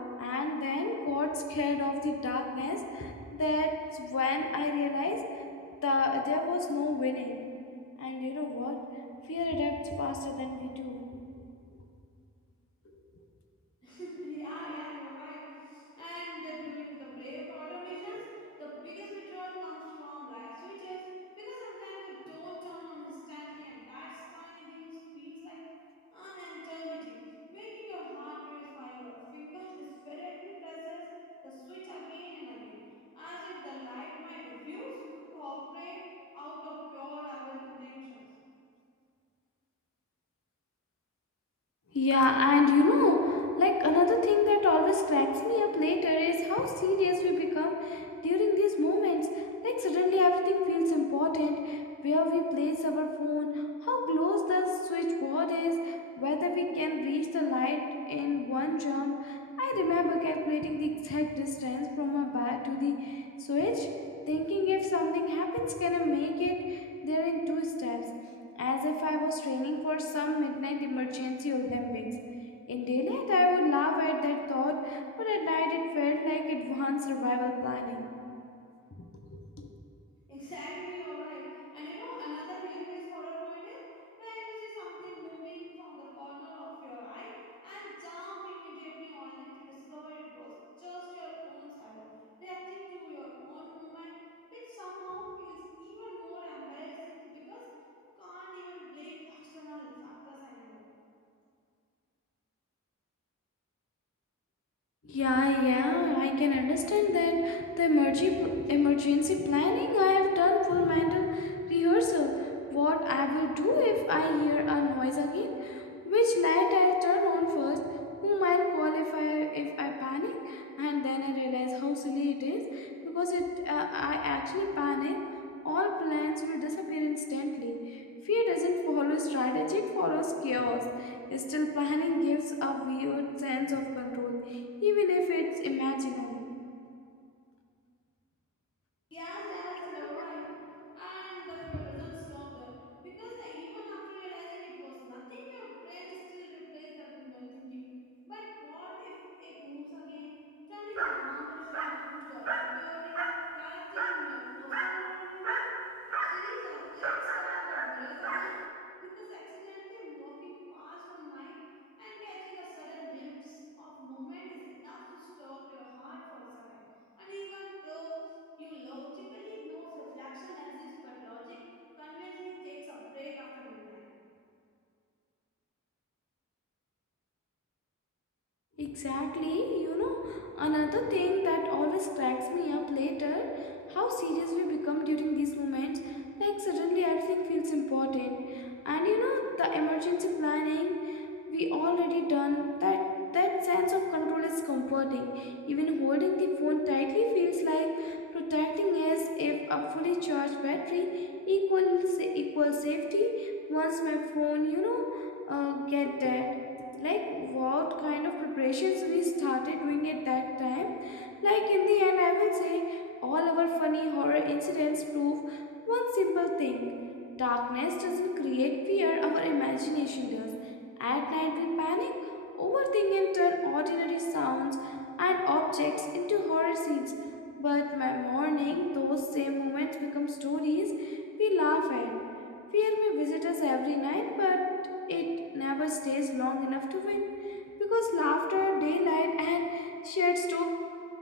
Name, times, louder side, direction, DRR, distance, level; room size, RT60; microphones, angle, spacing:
voice 1, 0.2-3.1 3.4-5.2 5.8-7.4 8.0-8.8 9.3-11.0 41.9-57.8 58.1-63.2 63.5-63.9 64.3-68.0 68.6-72.1 72.7-78.1 79.0-79.7 105.0-125.2 125.6-136.5 140.0-140.4 178.8-193.0 193.3-206.5 206.9-216.9 217.4-220.5 221.0-222.1 222.6-227.1 227.6-232.1 232.7-234.6 235.1-235.3 235.5-240.6, left 3 dB, 65° left, 5 dB, 0.6 m, -29 dB
voice 2, 13.8-21.1 21.4-25.6 26.1-27.2 27.5-31.1 31.4-32.8 33.1-36.0 36.3-38.3 80.3-83.9 84.2-92.1 92.4-94.2 94.5-97.7 98.2-100.8 139.1-140.6 140.9-148.0 148.3-150.4 150.7-155.7 156.1-158.6 159.0-161.6 162.0-166.8 167.2-168.2 168.6-171.6 172.0-174.0, equal, 25° left, -9 dB, 1.6 m, -44 dB
Dog, 151.0-151.2 151.7-152.0 152.4-152.7 153.1-153.4 153.9-154.2 154.7-155.0 155.4-155.7 156.1-156.4 157.0-158.5, right 3 dB, 80° right, 0.7 m, -33 dB
10.5 x 3.6 x 3.7 m, 2.4 s
head